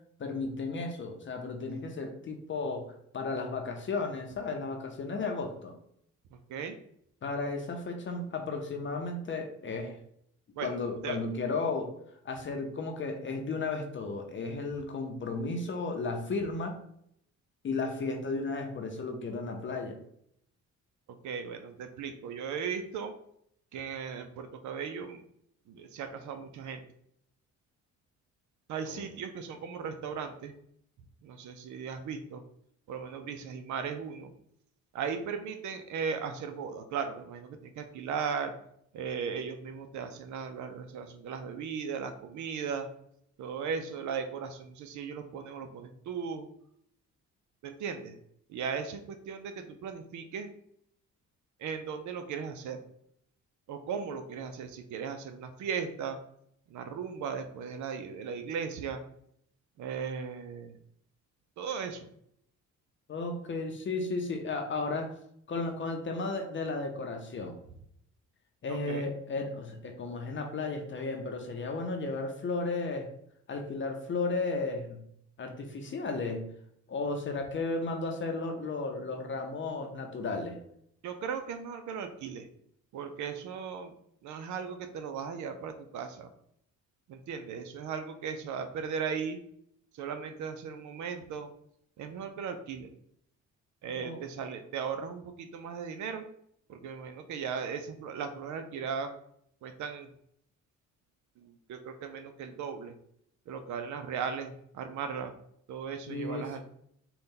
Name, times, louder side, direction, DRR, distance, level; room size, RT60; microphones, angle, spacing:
voice 1, 0.2-5.7 7.2-10.0 10.6-11.9 12.2-16.8 17.6-20.0 28.9-29.1 63.1-65.1 65.5-67.5 68.6-73.1 73.5-75.0 75.4-76.4 76.9-80.6 93.9-94.2 106.1-106.6, left 3 dB, 40° left, 3 dB, 0.6 m, -34 dB
voice 2, 21.2-23.1 23.7-25.2 25.7-26.8 28.7-30.5 31.2-32.4 32.9-34.3 34.9-38.5 38.9-42.9 43.4-46.5 47.6-48.2 48.5-50.5 51.6-52.8 53.7-56.2 56.7-59.0 59.8-60.8 61.6-62.1 68.7-69.1 81.0-82.5 82.9-83.9 84.2-86.3 87.1-89.4 90.0-91.5 92.0-92.9 93.8-96.2 96.7-99.1 99.6-100.1 101.4-102.9 103.5-105.3 105.7-106.6, right 6 dB, 75° right, 7 dB, 0.5 m, -37 dB
3.9 x 2.3 x 3.7 m, 0.69 s
cardioid pair, 90°, 30 cm